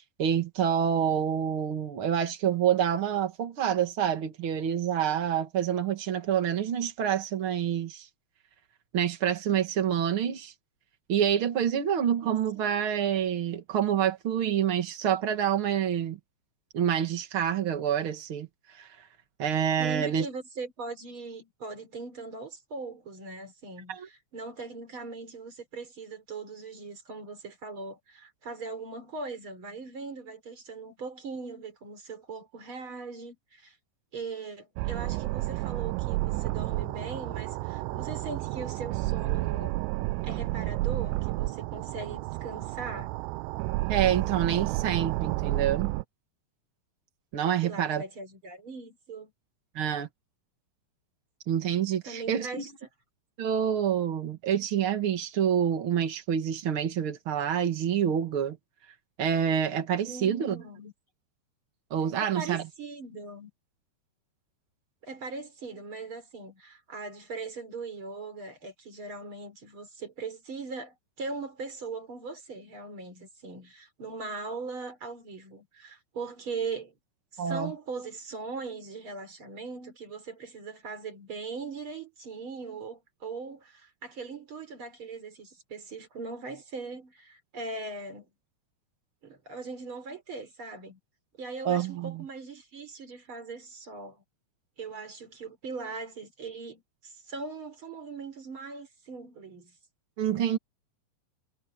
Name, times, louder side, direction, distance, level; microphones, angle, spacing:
voice 1, 0.0-8.1 8.9-10.5 11.1-16.2 16.7-19.0 19.4-20.3 23.9-24.1 43.9-45.9 47.3-48.0 49.7-50.1 51.5-52.6 53.4-58.6 59.2-60.6 61.9-62.6 77.4-77.7 91.6-92.2 100.2-100.6, right 9 dB, 65° right, 1.3 m, -27 dB
voice 2, 19.8-33.7 34.1-39.8 40.2-43.1 47.6-49.3 52.0-52.9 60.0-60.9 62.2-63.5 65.0-76.9 77.3-88.3 89.2-91.0 91.4-94.2 94.8-99.7, right 4 dB, 30° right, 4.4 m, -40 dB
sound 1, 34.8-46.0, right 20 dB, 85° right, 2.7 m, -31 dB
omnidirectional pair, 5.1 m